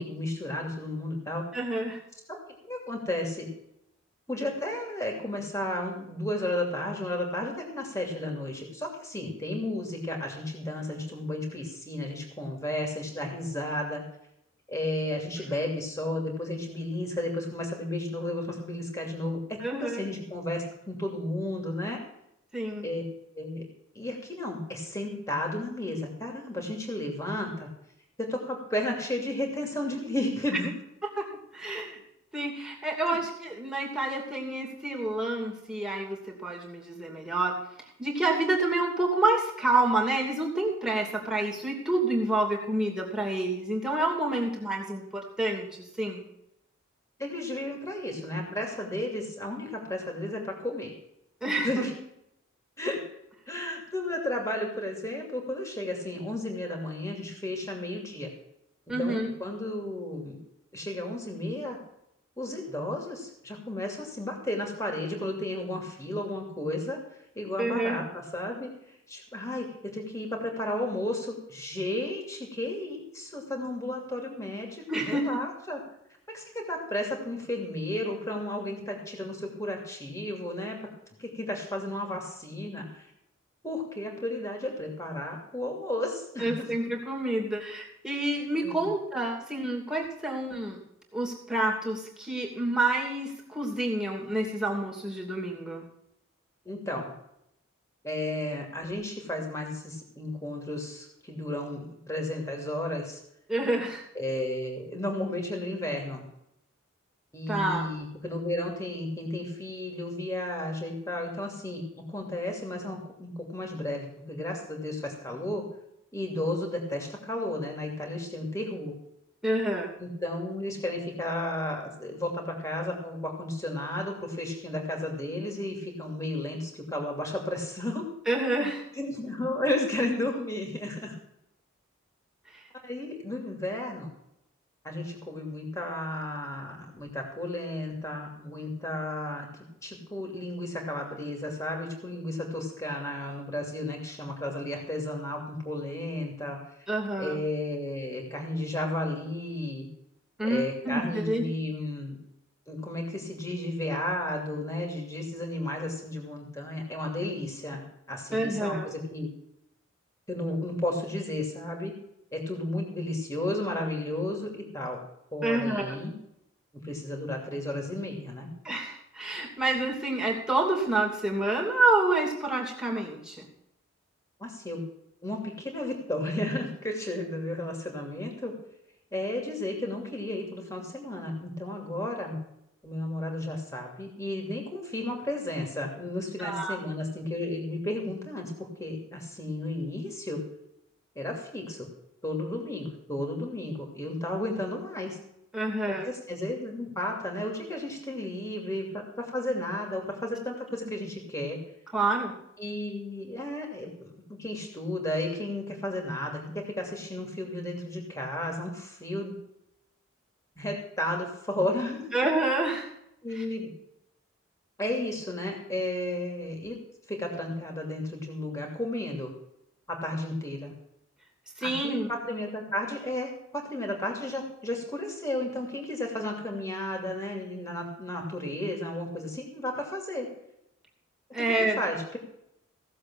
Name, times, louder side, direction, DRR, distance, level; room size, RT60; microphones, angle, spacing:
voice 1, 0.0-1.5 2.3-2.4 2.6-3.5 4.3-14.0 14.7-22.0 22.8-23.0 23.3-23.6 23.9-27.7 28.2-30.7 33.0-33.2 47.2-50.9 51.6-51.9 52.8-53.0 53.5-58.3 59.0-60.4 60.7-61.8 62.4-67.0 67.3-68.7 69.1-75.8 76.3-80.8 81.2-83.1 83.6-86.7 88.6-88.9 96.6-97.1 98.0-103.2 104.1-106.2 107.3-115.6 116.1-118.9 120.0-128.1 128.9-131.1 132.8-134.1 134.8-139.5 139.8-146.6 147.2-149.9 150.4-152.2 152.7-157.8 158.1-159.3 160.3-161.9 162.3-165.0 165.3-166.1 166.8-168.5 174.4-174.8 175.2-178.5 179.1-182.4 182.8-190.4 191.2-191.9 192.2-195.2 196.0-201.6 202.6-204.1 204.4-209.4 210.6-212.1 213.2-213.7 214.8-216.8 217.1-219.3 219.9-220.7 221.6-230.3 231.4-232.2, left 1 dB, 15° left, 1 dB, 2.8 m, -33 dB
voice 2, 1.5-2.0 19.6-20.0 22.5-22.9 31.2-31.3 31.5-32.0 32.3-37.6 38.0-45.7 46.0-46.2 51.4-51.8 58.9-59.3 67.6-68.0 74.9-75.4 86.4-90.8 91.1-95.8 103.5-104.0 107.5-107.9 119.4-119.9 128.3-128.8 146.9-147.4 150.4-151.4 158.3-158.9 165.4-165.9 168.6-173.5 186.4-186.8 195.5-196.1 201.9-202.3 212.1-212.9 213.3-213.4 221.6-222.1 231.3-231.8, right 2 dB, 5° right, -2 dB, 2.8 m, -28 dB
16.5 x 7.5 x 6.3 m, 0.79 s
head